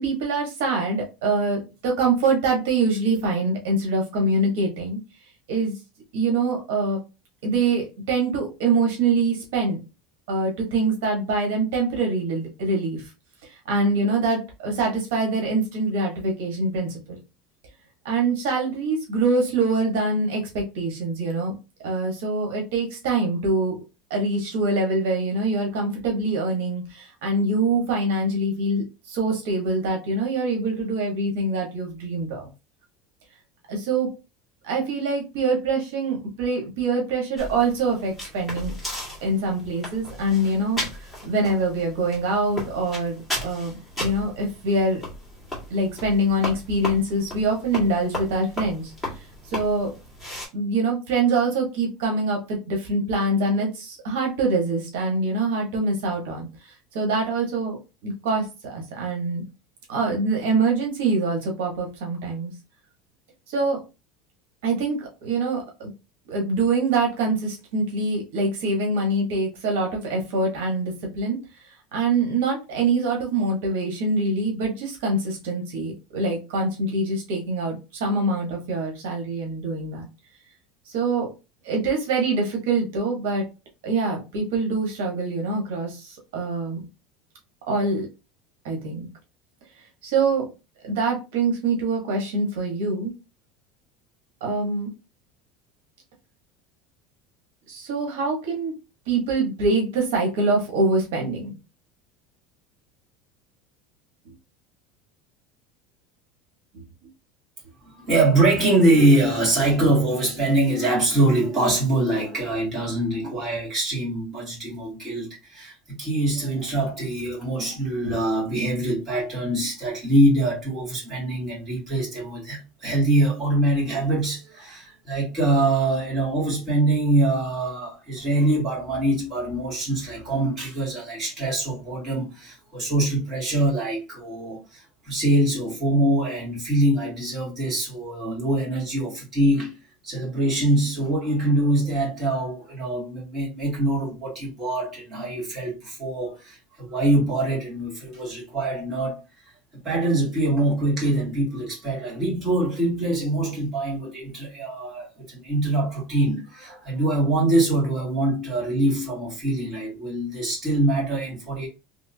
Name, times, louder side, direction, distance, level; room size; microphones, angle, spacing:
voice 1, 0.0-5.0 5.5-5.8 6.1-7.0 7.4-9.8 10.3-13.0 13.5-17.2 18.0-21.5 21.8-23.8 24.1-32.5 33.7-34.1 34.6-38.7 39.2-45.0 45.7-48.9 49.5-49.9 50.5-57.8 58.0-59.4 59.9-62.5 63.5-63.8 64.6-65.9 66.3-71.4 71.9-80.0 80.9-81.3 81.6-83.4 83.8-86.8 87.7-88.1 88.6-89.1 90.0-90.5 90.9-93.1 94.4-94.9 97.7-98.7 99.1-101.5 106.7-106.8, right 3 dB, 90° right, 1.3 m, -24 dB
sound 1, 37.4-50.5, left 1 dB, ahead, 1.7 m, -36 dB
voice 2, 108.0-139.7 140.0-149.2 149.8-161.7, right 1 dB, 25° right, 2.1 m, -24 dB
3.5 x 2.9 x 2.7 m
cardioid pair, 165°, 0 cm